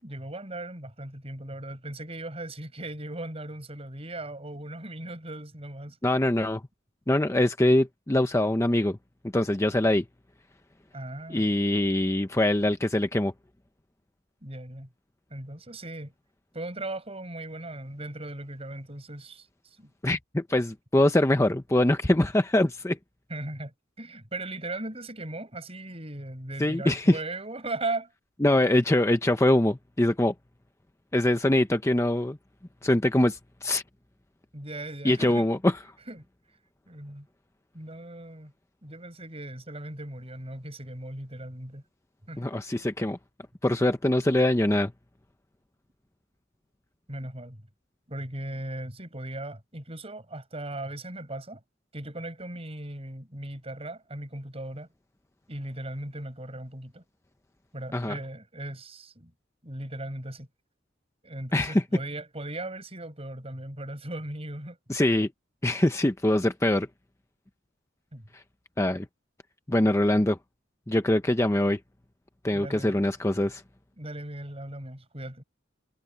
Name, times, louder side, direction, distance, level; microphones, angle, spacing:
voice 1, 0.0-6.0 10.9-11.5 14.4-14.9 15.3-16.1 16.5-19.9 23.3-28.1 28.5-28.7 34.5-35.5 36.1-36.2 36.9-37.3 37.7-38.5 38.8-41.8 42.3-42.5 47.1-47.6 48.1-51.6 51.9-54.9 55.5-57.0 57.7-59.3 59.6-60.5 61.2-64.8 68.1-68.3 72.5-73.0 74.0-75.4, right 1 dB, 30° right, 7.7 m, -38 dB
voice 2, 6.0-6.6 7.1-9.0 9.3-10.0 11.3-13.3 20.0-23.0 26.6-27.2 28.4-30.3 31.1-32.4 32.8-33.8 35.0-35.7 42.4-43.2 43.6-44.9 57.9-58.1 61.5-61.8 64.9-65.3 65.6-66.9 68.3-68.4 68.8-69.1 69.7-70.4 70.9-71.8 72.4-73.6, left 1 dB, 15° left, 0.7 m, -23 dB
head